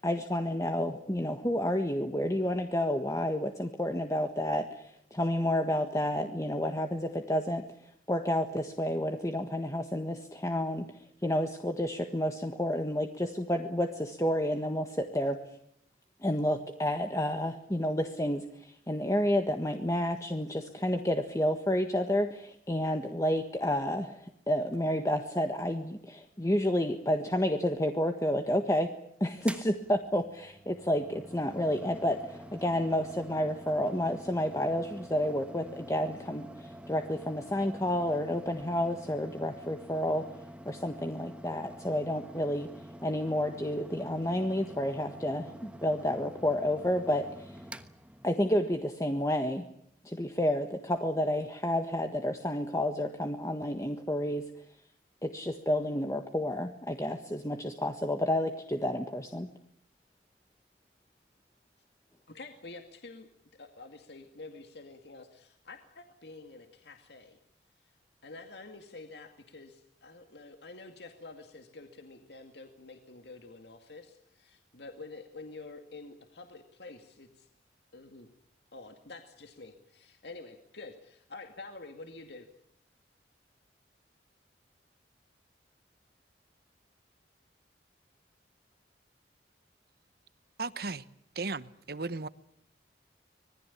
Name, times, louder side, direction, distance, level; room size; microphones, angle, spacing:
voice 1, 0.0-7.6 8.1-15.4 16.2-28.9 29.2-40.3 40.6-42.7 43.0-47.6 48.2-49.7 50.0-54.4 55.2-59.5, left 1 dB, 20° left, 1.5 m, -30 dB
Mechanical fan, 29.4-48.8, equal, 5° right, 1.2 m, -47 dB
voice 2, 62.3-67.4 68.2-77.5 77.9-78.3 78.7-82.5, left 3 dB, 65° left, 2.3 m, -48 dB
voice 3, 90.6-91.0 91.3-92.3, right 3 dB, 60° right, 1.1 m, -35 dB
26.0 x 20.5 x 8.5 m
head